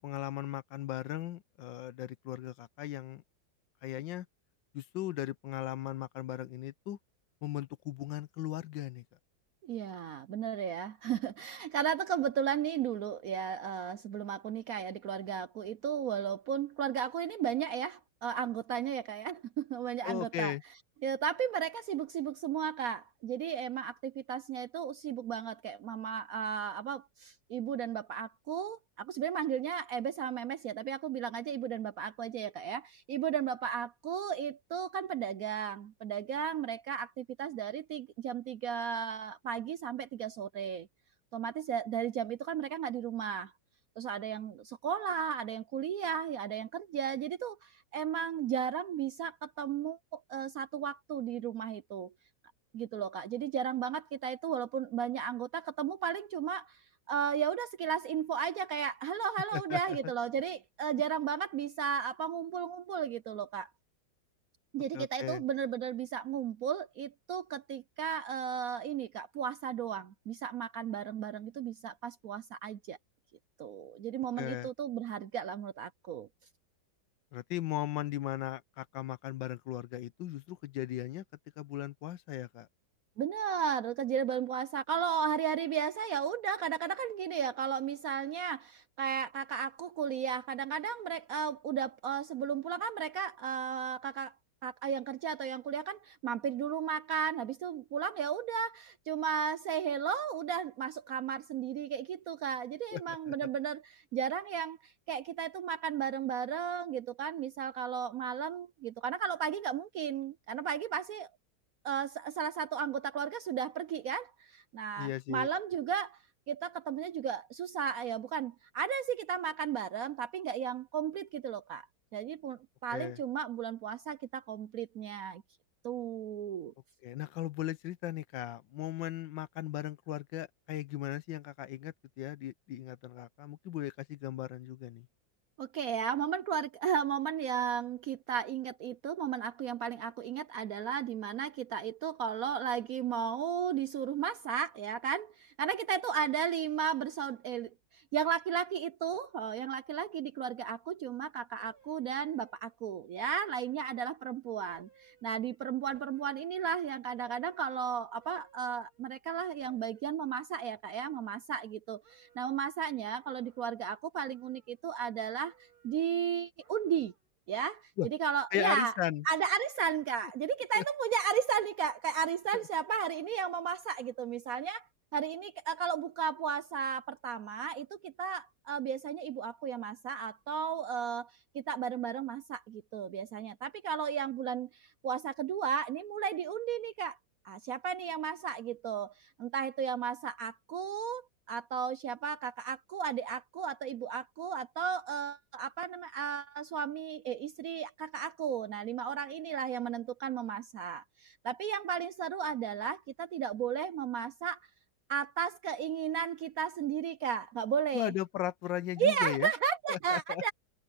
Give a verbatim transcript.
pengalaman makan bareng, eee, dari keluarga Kakak yang kayaknya justru dari pengalaman makan bareng ini tuh membentuk hubungan keluarga nih, Kak? Iya, bener ya. Karena tuh kebetulan nih dulu ya, eee, sebelum aku nikah ya, di keluarga aku itu walaupun keluarga aku ini banyak ya, eee, anggotanya ya, Kak, ya, banyak Oh, anggota. oke. Ya, tapi mereka sibuk-sibuk semua, Kak. Jadi emang aktivitasnya itu sibuk banget kayak mama eee, apa, ibu dan bapak aku, aku sebenarnya manggilnya Ebes sama Memes ya, tapi aku bilang aja ibu dan bapak aku aja ya, Kak, ya. Ibu dan bapak aku itu kan pedagang. Pedagang mereka aktivitas dari tig jam tiga pagi sampai tiga sore. Otomatis ya dari jam itu kan mereka nggak di rumah. Terus ada yang sekolah, ada yang kuliah, ya ada yang kerja. Jadi tuh emang jarang bisa ketemu, eee, satu waktu di rumah itu, gitu loh, Kak. Jadi jarang banget kita itu walaupun banyak anggota ketemu paling cuma, eee, ya udah sekilas info aja kayak, "Halo halo," udah gitu loh. Jadi, eee, jarang banget bisa apa, ngumpul-ngumpul gitu loh, Kak. Jadi Oke kita itu oke. bener-bener bisa ngumpul itu ketika, eee, ini Kak, puasa doang. Bisa makan bareng-bareng itu bisa pas puasa aja, gitu. Jadi momen itu Oke. tuh berharga lah menurut aku. Berarti momen di mana Kakak makan bareng keluarga itu justru kejadiannya ketika bulan puasa ya, Kak? Bener, kejadian bulan puasa. Kalau hari-hari biasa ya udah, kadang-kadang kan gini ya, kalau misalnya kayak kakak aku kuliah, kadang-kadang merek eee, udah, eee, sebelum pulang kan mereka, eee, kakak kak yang kerja atau yang kuliah kan mampir dulu makan, habis itu pulang ya udah cuma say hello, udah masuk kamar sendiri kayak gitu, Kak. Jadi emang bener-bener jarang yang kayak kita itu makan bareng-bareng gitu kan, misal kalau malam gitu, karena kalau pagi nggak mungkin, karena pagi pasti Eee, sa salah satu anggota keluarga sudah pergi kan. Nah, Iya sih. malam juga kita ketemunya juga susah, ya bukan ada sih kita makan bareng, tapi nggak yang komplit gitu loh, Kak. Jadi pun paling Oke cuma bulan puasa kita komplitnya, gitu. oke. Nah, kalau boleh cerita nih, Kak, momen makan bareng keluarga kayak gimana sih yang Kakak ingat gitu ya di di ingatan Kakak? Mungkin boleh kasih gambaran juga nih. Oke ya, momen keluarg eee, momen yang kita ingat itu, momen aku yang paling aku ingat adalah di mana kita itu kalau lagi mau disuruh masak ya kan, karena kita itu ada lima bersaud eh, yang laki-laki itu, eee, yang laki-laki di keluarga aku cuma kakak aku dan bapak aku ya, lainnya adalah perempuan. Nah di perempuan-perempuan inilah yang kadang-kadang kalau apa, eee, merekalah yang bagian memasak ya Kak ya, memasak gitu. Nah memasaknya kalau di keluarga aku paling unik itu adalah diundi, ya. Wah, Jadi kalau kayak iya, arisan? ada arisan, Kak. Jadi kita itu punya arisan nih, Kak, kayak arisan siapa hari ini yang memasak gitu. Misalnya hari ini, eee, kalau buka puasa pertama itu kita, eee, biasanya ibu aku yang masak atau, eee, kita bareng-bareng masak gitu biasanya. Tapi kalau yang bulan puasa kedua ini mulai diundi nih, Kak. Ah, siapa nih yang masak gitu. Entah itu yang masak aku atau siapa, kakak aku, adik aku, atau ibu aku, atau, eee, apa nama, eee, suami eh, istri kakak aku. Nah, lima orang inilah yang menentukan memasak. Tapi yang paling seru adalah kita tidak boleh memasak atas keinginan kita sendiri, Kak, nggak Oh, boleh. ada peraturannya juga ya?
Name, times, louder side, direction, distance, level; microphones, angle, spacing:
voice 1, 0.0-3.2 3.8-4.3 4.7-7.0 7.4-9.0 20.0-20.6 59.5-60.0 64.9-65.4 74.4-74.7 77.3-81.2 81.6-82.7 102.9-103.3 115.0-115.5 122.9-123.2 127.0-135.1 168.0-168.1 168.5-169.2 170.7-170.8 207.9-209.5 209.9-210.4, left 13 dB, 75° left, 1.4 m, -37 dB
voice 2, 9.6-20.5 21.0-40.9 41.3-43.5 44.0-52.1 52.7-56.8 57.1-63.7 64.7-73.0 73.6-76.3 83.2-94.3 94.6-111.3 111.8-116.2 116.5-121.9 122.1-125.4 125.8-126.7 135.6-147.7 148.1-165.5 165.8-167.1 167.5-168.9 169.2-174.9 175.1-187.2 187.4-204.6 205.1-208.1 209.0-210.5, right 8 dB, 70° right, 0.9 m, -34 dB
sound 1, 151.6-152.9 153.2-154.3 154.7-156.8 157.2-157.7 158.2-159.3 159.6-161.8 162.0-162.7 163.2-164.0 164.3-165.1 165.4-166.1 166.6-167.4 167.8-167.9, right 6 dB, 50° right, 6.7 m, -64 dB
omnidirectional pair, 2.1 m